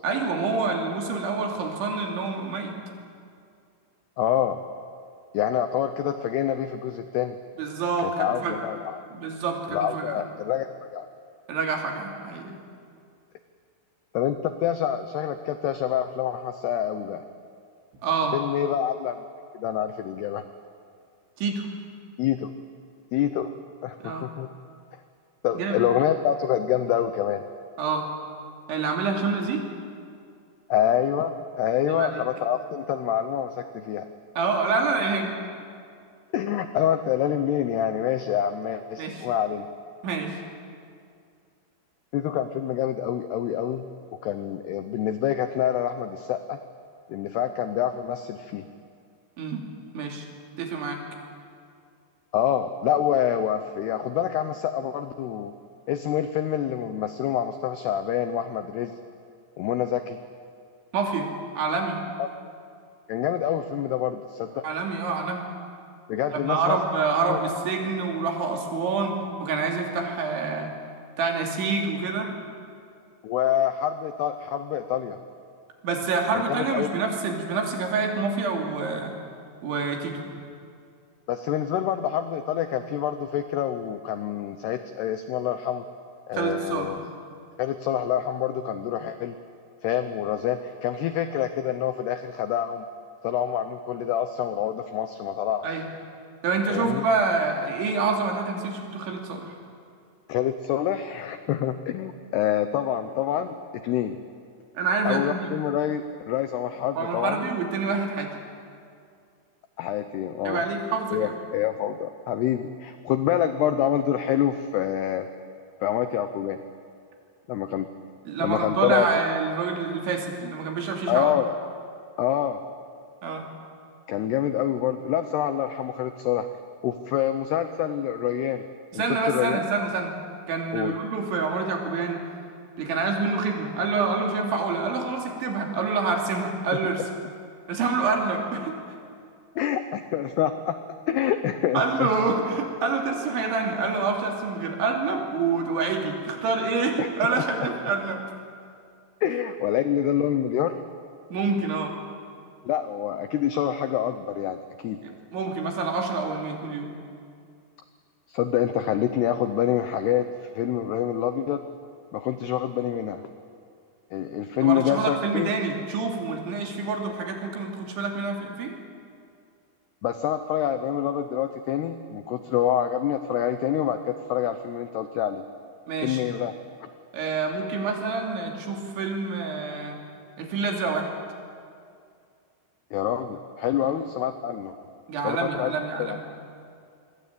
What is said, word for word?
ايوه، ما هو الموسم الاول خلصان ان هو ميت. اه، يعني يعتبر كده اتفاجئنا بيه في الجزء الثاني. بالظبط، كانت كانت عودة بقى مفاجأة. الأحداث. بالظبط كانت العودة مفاجأة. الرجعة فجأة. الرجعة فجأة، أيوة. طب انت بتعشق، شكلك كده بتعشق بقى افلام احمد السقا قوي بقى. فيلم ايه اه، بقى علق معاك كده؟ انا عارف الاجابه. تيتو. تيتو. تيتو. اه، طب جامد. الاغنيه بتاعته كانت جامده قوي كمان. اه، اللي عاملها هشام نزيه. ايوه عيب ايوه، خلاص عليك. عرفت انت المعلومه ومسكت فيها. اه، لا لا يعني. ايوه، انت قايلها لي منين يعني؟ ماشي يا عم، ماشي، ما ماشي. علينا. ماشي. تيتو كان فيلم جامد قوي قوي قوي، وكان بالنسبه لي كانت نقله لاحمد السقا، لان فعلا كان بيعرف يمثل فيه. امم ماشي، اتفق معاك. اه لا، و... و... يا خد بالك يا عم السقا برضه، اسمه ايه الفيلم اللي مثلوه مع مصطفى شعبان واحمد رزق ومنى زكي؟ مافيا. عالمي. كان جامد قوي الفيلم ده برضه، تصدق؟ عالمي، اه عالمي. بجد لما الناس هرب ناس. هرب من السجن وراحوا أسوان، وكان عايز يفتح آه، بتاع نسيج وكده. وحرب إيطاليا، حرب إيطاليا بس كان حرب جامد تانية مش قوي. بنفس مش بنفس كفاءة مافيا و... وتيتو. بس بالنسبة لي برضه حرب إيطاليا كان فيه برضه فكرة، وكان سعيد اسمه الله يرحمه، خالد صالح. آه... خالد صالح الله يرحمه برضه كان دوره حلو، فاهم؟ ورزان كان فيه فكرة كده إن هو في الآخر خدعهم، طلعوا هم عاملين كل ده أصلا، والعقدة في مصر ما طلعش. ايوه. طب انت شفت فاهمني؟ بقى ايه اعظم اداء تمثيل شفته خالد صالح؟ خالد صالح. آه طبعا طبعا اتنين. انا عارف أول واحد فيلم هتقول الرئيس الرئيس عمر حرب عمر طبعا. حربي، والتاني واحد حاتم. حياتي عيب اه. عليك، حافظك هي يعني. هي فوضى حبيبي. خد بالك برضه عمل دور حلو في في عمارة يعقوبيان، لما كان لما لما كان كان طالع طالع. الراجل الفاسد لما كان بيشرب شيشه على طول. اه اه، اه. كان جامد قوي برضه. لا بصراحة الله يرحمه خالد صالح. وفي مسلسل ريان، استنى مسلسل بس، استنى ريان. استنى استنى كان قول. بيقول له في عمارة يعقوبيان اللي كان عايز منه خدمه، قال له قال له مش هينفع اقولها، قال له خلاص اكتبها، قال له لا هرسمها، قال له ارسم. رسم له ارنب. قال له قال له ترسم حاجه تانيه، قال له ما اعرفش ارسم غير ارنب و- وعجل، اختار ايه؟ قال له خليك ارنب. والعجل ده اللي هو المليار؟ ممكن، اه. لا هو اكيد اشاره لحاجه اكبر يعني، اكيد. ممكن مثلا عشرة او مية كل يوم. تصدق انت خلتني اخد بالي من حاجات في فيلم ابراهيم الابيض ما كنتش واخد بالي منها. ال- طب الفيلم ده ارشح لك فيلم شكله. تاني تشوفه ونتناقش فيه برضه بحاجات ممكن ما تاخدش بالك منها في- فيه. بس انا اتفرج على ابراهيم الابيض دلوقتي تاني، من كتر هو عجبني اتفرج عليه تاني، وبعد كده اتفرج على الفيلم اللي انت قلت لي عليه. فيلم ماشي. ايه بقى؟ آه ممكن مثلا تشوف فيلم آه الفيل الازرق واحد. يا راجل حلو قوي، سمعت عنه. ده عالمي اتفرجت عليه. عالمي عالمي.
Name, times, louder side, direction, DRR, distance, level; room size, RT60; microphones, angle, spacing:
voice 1, 0.0-2.8 7.6-8.6 9.1-10.2 11.5-12.6 18.0-18.4 21.4-21.7 24.0-24.3 25.5-25.8 27.8-28.1 28.7-29.6 31.9-32.2 34.4-35.3 39.0-39.3 40.0-40.4 49.4-49.6 49.9-50.3 50.6-51.0 60.9-62.0 64.6-65.4 66.3-70.7 71.2-72.3 75.8-79.1 79.6-80.2 86.3-87.0 95.6-95.8 96.4-99.6 104.7-105.5 106.9-108.3 110.4-111.3 118.3-121.3 123.2-123.5 128.9-130.1 130.5-132.2 132.8-137.0 137.7-138.8 141.7-148.2 151.3-151.9 155.0-156.9 164.6-168.7 175.9-176.2 177.1-180.0 180.4-181.1 183.8-183.9 185.1-186.2, right 4 dB, 65° right, 2 dB, 5.1 m, -27 dB
voice 2, 4.2-4.6 5.3-7.4 8.0-9.0 9.7-11.1 14.1-17.2 18.3-19.3 19.5-20.4 22.2-22.5 23.1-23.5 23.8-24.5 25.4-27.4 30.7-34.1 36.3-39.7 42.1-43.9 44.2-46.6 47.1-48.6 52.3-55.5 55.9-58.9 59.6-60.2 62.2-62.3 63.1-64.6 66.1-66.8 67.3-67.4 73.2-75.2 76.3-76.9 81.3-85.8 86.3-87.1 87.6-89.4 89.8-92.9 93.2-95.8 96.7-97.0 100.3-104.2 105.1-107.4 109.8-110.6 111.1-115.3 115.8-116.6 117.5-117.9 118.4-119.2 121.1-121.6 122.2-122.6 124.1-126.5 126.8-128.6 129.0-129.6 130.7-131.0 139.6-140.8 141.1-142.1 147.0-147.1 147.4-147.5 149.2-150.8 152.7-155.0 158.3-160.3 160.6-161.6 162.1-163.2 164.1-165.5 170.0-175.4 176.0-176.5 176.8-176.9 182.9-184.7 185.2-185.7 186.0-186.2, left 10 dB, 85° left, 9 dB, 2.3 m, -26 dB
26.5 x 22.5 x 8.6 m, 2.3 s
omnidirectional pair, 5.9 m